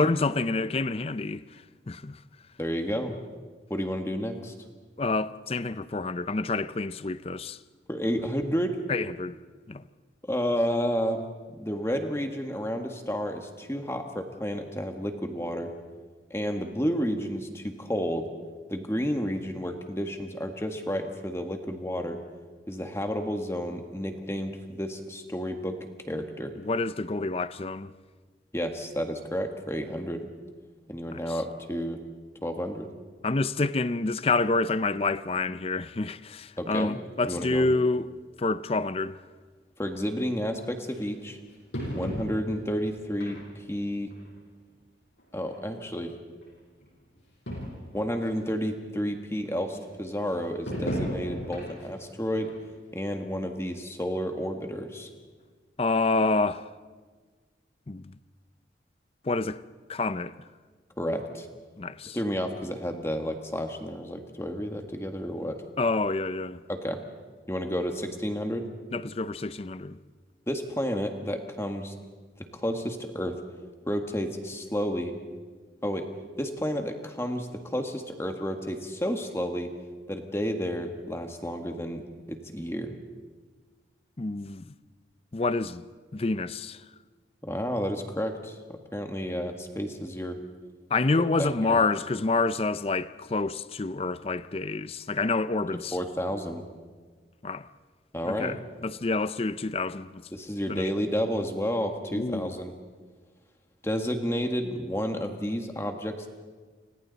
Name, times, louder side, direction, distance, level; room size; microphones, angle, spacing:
voice 1, 0.0-2.2 5.0-7.6 8.9-9.4 9.7-9.8 26.6-27.9 31.1-31.2 33.2-38.1 38.4-39.2 55.8-56.7 57.9-58.1 59.2-59.6 59.9-60.3 61.8-62.2 65.8-66.6 68.9-70.0 84.2-84.6 85.3-85.8 86.1-86.8 90.9-96.0 97.4-97.7 98.2-100.2 100.7-100.9 102.1-102.5, left 3 dB, 30° left, 0.5 m, -28 dB
voice 2, 2.6-3.1 3.7-4.5 7.9-8.8 10.2-11.3 11.6-15.7 16.3-18.3 18.7-22.2 22.7-25.8 26.1-26.5 28.5-30.3 30.9-32.0 32.4-32.9 36.6-37.0 37.2-37.7 39.8-41.4 41.9-44.1 45.3-46.1 47.9-52.5 52.9-55.1 61.0-61.5 62.1-65.6 66.7-67.0 67.5-68.7 70.5-71.9 72.5-73.4 73.9-75.1 75.8-76.1 76.4-79.7 80.1-82.0 82.3-82.9 87.4-90.4 91.1-91.8 95.9-96.6 98.1-98.6 100.3-102.7 103.8-106.3, equal, 15° left, 1.6 m, -31 dB
Metallic bangs & footsteps in large shed, 39.8-39.9 40.9-41.0 41.7-42.7 43.2-43.7 44.1-44.2 45.2-45.3 45.5-45.6 46.4-46.5 46.8-46.9 47.2-47.3 47.5-47.9 48.5-48.6 50.7-52.0 52.4-52.5 53.0-53.1, equal, 75° left, 6.9 m, -34 dB
29.5 x 25.5 x 4.1 m
head